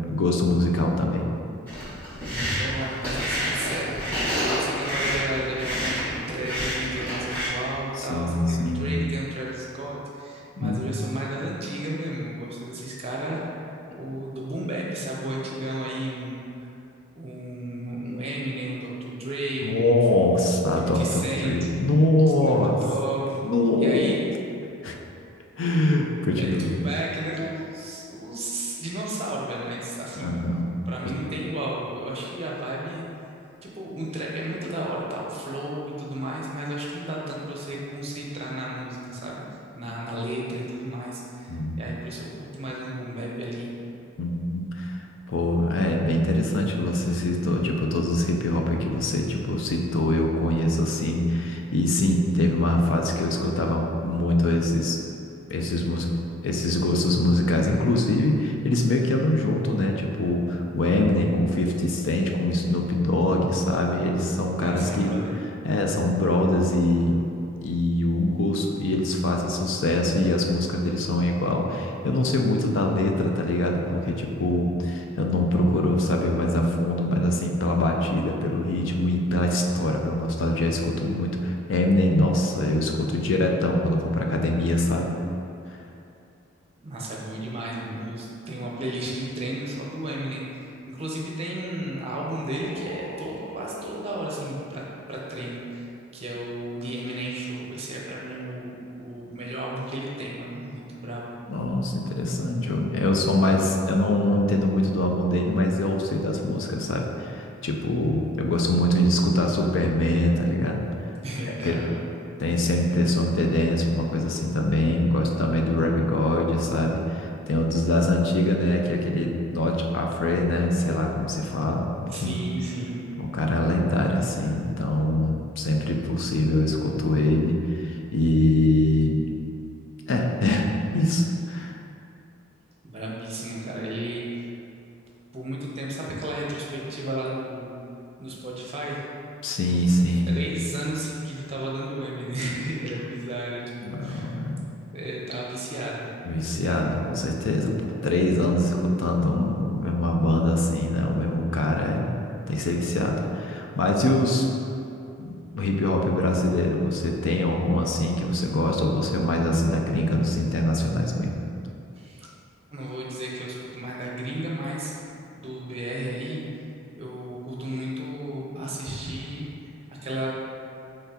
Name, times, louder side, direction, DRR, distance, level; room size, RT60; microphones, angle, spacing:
voice 1, 0.1-1.2 8.0-8.9 10.6-10.8 19.6-22.8 23.4-24.2 24.8-25.0 25.6-26.7 30.2-30.7 41.5-41.8 44.2-45.0 45.3-55.0 55.5-56.1 56.4-65.1 65.6-67.2 67.6-85.2 101.5-110.9 111.4-111.8 112.4-122.4 123.2-129.2 130.1-131.8 139.4-140.3 143.8-144.7 146.2-152.1 152.5-154.5 155.2-161.4, left 1 dB, 70° left, 2 dB, 0.4 m, -23 dB
sound 1, 1.7-7.5, equal, 10° left, 1.3 m, -28 dB
voice 2, 2.6-16.7 17.1-20.0 20.8-21.7 22.4-23.4 23.8-24.2 24.7-24.9 26.4-30.4 30.9-33.0 33.6-39.4 39.7-43.7 64.6-65.4 86.8-94.8 95.1-95.9 96.1-101.3 111.2-112.1 122.1-123.1 132.9-134.2 135.3-137.8 138.2-139.0 140.3-144.3 144.9-146.1 146.4-146.9 162.0-162.3 162.7-164.9 165.3-166.4 167.0-170.3, right 1 dB, 30° right, -3 dB, 0.7 m, -33 dB
Singing, 92.6-94.6, equal, 40° left, 1.3 m, -39 dB
5.7 x 3.3 x 2.9 m, 2.6 s
head